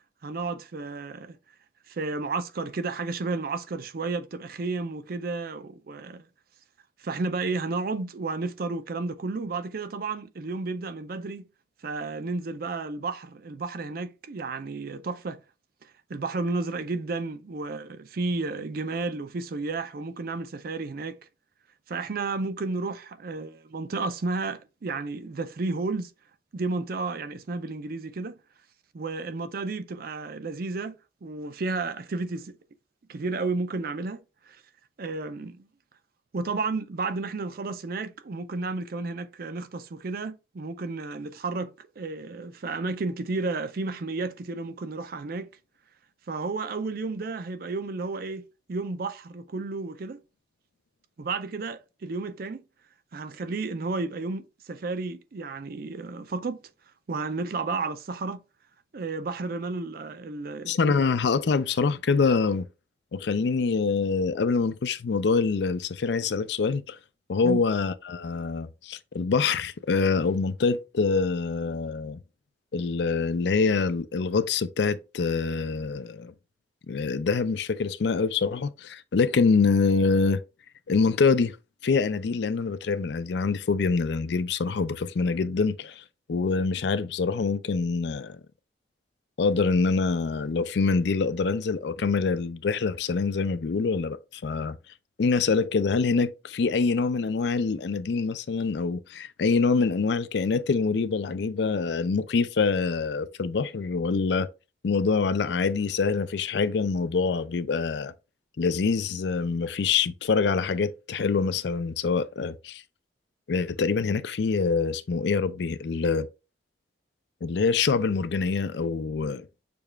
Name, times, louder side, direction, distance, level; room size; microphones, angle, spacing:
voice 1, 0.2-1.4 1.9-6.2 7.0-11.5 11.8-15.4 16.1-21.2 21.9-26.1 26.5-28.4 28.9-32.6 33.1-34.6 35.0-35.7 36.3-45.5 46.3-50.2 51.2-52.6 53.1-56.6 57.1-58.4 58.9-61.0 67.4-67.6, right 3 dB, 55° right, 0.5 m, -32 dB
voice 2, 60.7-62.7 63.1-67.0 67.3-72.2 72.7-76.3 76.9-80.4 80.9-81.6 81.8-86.0 86.3-88.4 89.4-94.8 95.2-104.5 104.8-108.1 108.6-112.8 113.5-116.3 117.4-119.5, left 4 dB, 70° left, 0.4 m, -25 dB
6.8 x 2.3 x 3.2 m
head